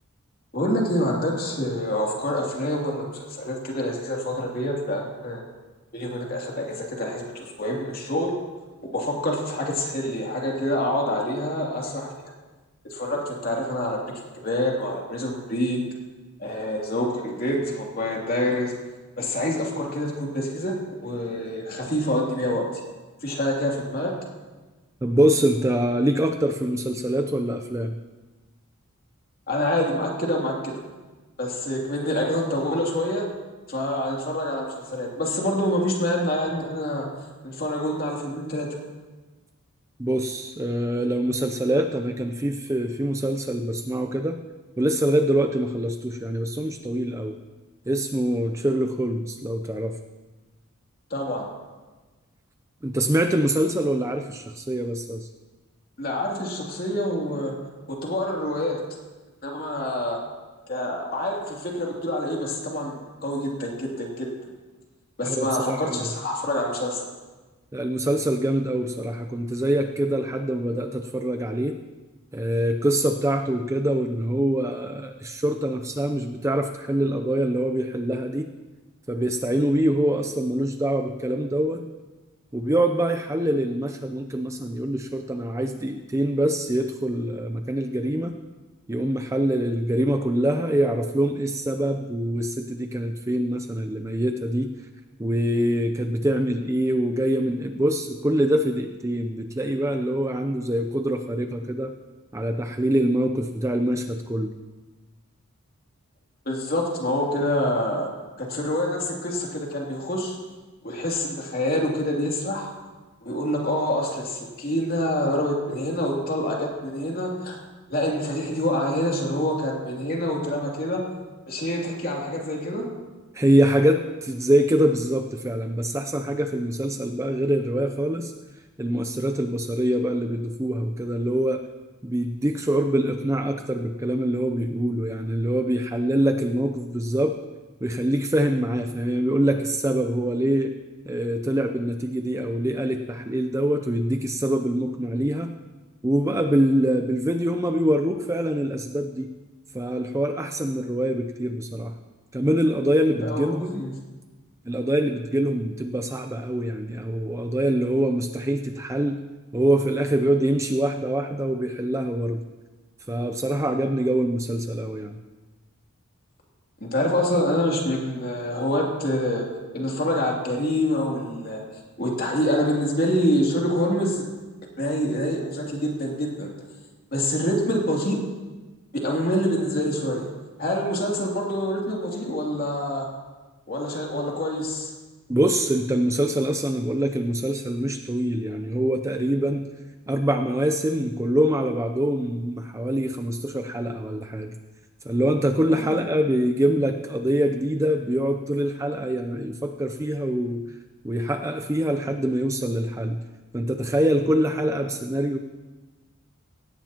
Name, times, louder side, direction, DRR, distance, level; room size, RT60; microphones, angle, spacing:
voice 1, 0.5-5.4 5.9-8.3 8.9-12.1 12.9-15.8 16.4-18.7 19.2-22.7 23.2-24.1 29.5-30.5 31.4-33.3 33.7-37.1 37.4-38.7 51.1-51.5 56.0-57.5 58.0-58.8 59.4-60.2 60.7-64.3 65.2-67.1 106.5-108.1 108.4-110.4 110.8-112.7 113.2-117.6 117.9-121.0 121.5-122.8 153.2-153.9 166.8-169.4 169.7-171.6 172.0-174.2 174.8-176.5 177.1-178.2 178.9-180.3 180.6-183.1 183.7-184.9 195.7-196.0, left 1 dB, 45° left, -2 dB, 2.7 m, -26 dB
voice 2, 25.0-28.0 40.0-44.4 44.8-47.4 47.9-50.0 52.8-55.3 65.2-66.1 67.7-71.8 72.3-78.5 79.1-81.8 82.5-88.3 88.9-94.7 95.2-101.9 102.3-104.5 123.3-128.3 128.8-131.6 132.0-137.4 137.8-140.7 141.1-145.5 146.0-149.3 149.7-151.9 152.3-153.8 154.7-159.2 159.5-162.4 163.1-165.2 185.3-189.7 190.1-194.5 195.0-200.6 201.0-203.2 203.5-205.4, right 1 dB, 15° right, 6 dB, 0.5 m, -24 dB
17.5 x 16.5 x 2.9 m, 1.2 s
head